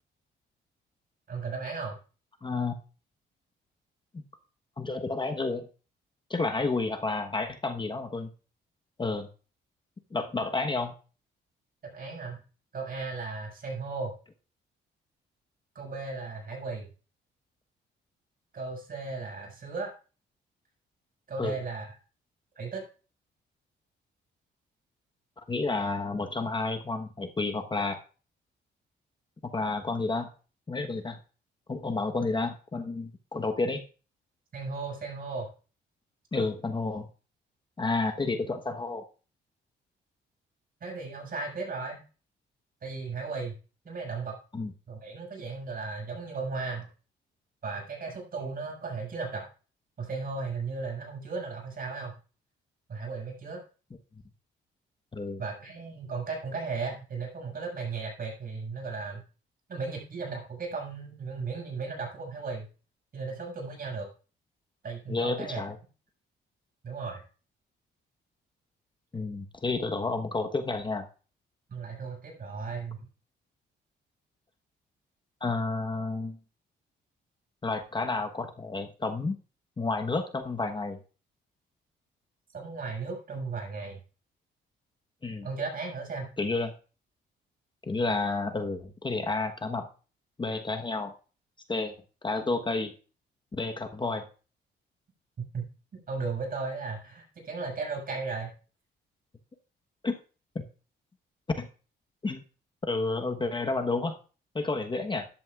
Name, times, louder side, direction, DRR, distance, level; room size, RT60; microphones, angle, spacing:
voice 1, 1.3-2.0 11.9-12.4 12.7-14.1 15.7-16.9 18.5-19.9 21.3-21.9 22.6-22.8 34.5-35.5 40.8-42.0 42.8-43.5 43.8-44.4 44.9-46.9 47.6-49.5 50.0-52.2 52.9-53.6 55.4-59.2 59.7-62.7 63.1-64.1 64.8-65.6 66.8-67.2 71.7-73.1 82.5-84.0 85.4-86.3 95.4-95.7 96.1-98.5, right 4 dB, 45° right, 1 dB, 6.5 m, -35 dB
voice 2, 2.4-2.8 4.8-5.7 6.3-8.3 9.0-9.3 10.1-10.9 21.4-21.6 25.5-28.0 29.4-30.3 30.7-31.2 31.7-33.8 36.3-37.1 37.8-39.0 44.5-44.7 55.1-55.4 65.1-65.8 69.1-71.0 75.4-76.4 77.6-79.4 79.8-81.0 85.2-85.5 86.4-86.7 87.8-89.9 90.4-91.1 91.7-91.9 92.2-92.9 93.5-94.2 100.0-100.1 100.5-100.6 101.6-101.7 102.2-102.4 102.9-104.2 104.5-105.2, left 3 dB, 25° left, 5 dB, 1.1 m, -30 dB
13.5 x 11.0 x 2.4 m, 0.37 s
cardioid pair, 90°, 20 cm